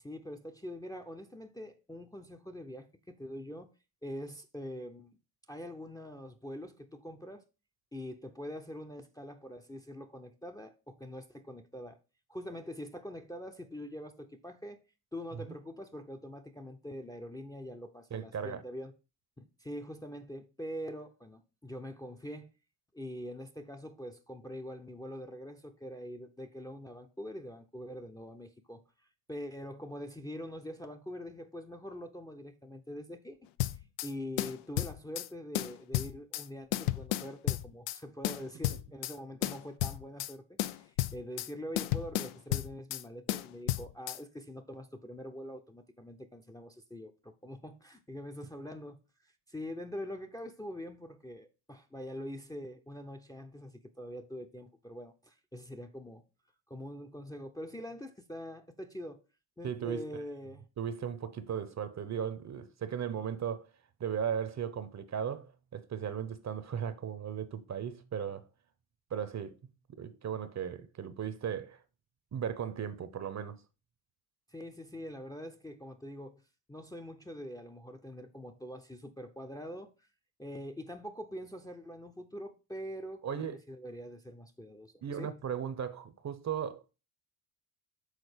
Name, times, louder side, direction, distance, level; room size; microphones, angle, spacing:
voice 1, 0.0-3.7 4.0-5.2 5.5-7.4 7.9-12.0 12.3-14.8 15.1-18.9 19.4-22.5 22.9-28.8 29.3-33.4 34.0-49.0 49.5-56.2 56.7-59.2 59.6-60.6 74.5-76.4 76.7-80.1 80.4-85.3, equal, 10° left, 0.6 m, -44 dB
voice 2, 18.1-18.6 59.6-60.0 60.8-63.7 64.0-68.5 69.1-69.6 70.0-71.8 72.3-73.6 83.2-83.6 85.0-86.9, right 8 dB, 35° right, 0.8 m, -36 dB
sound 1, 33.6-34.1 34.4-35.3 35.5-36.5 36.7-38.0 38.2-39.1 39.4-40.3 40.6-41.5 41.8-43.0 43.3-44.2, left 16 dB, 85° left, 0.5 m, -33 dB
6.5 x 3.9 x 5.0 m
supercardioid pair, 80°, 46 cm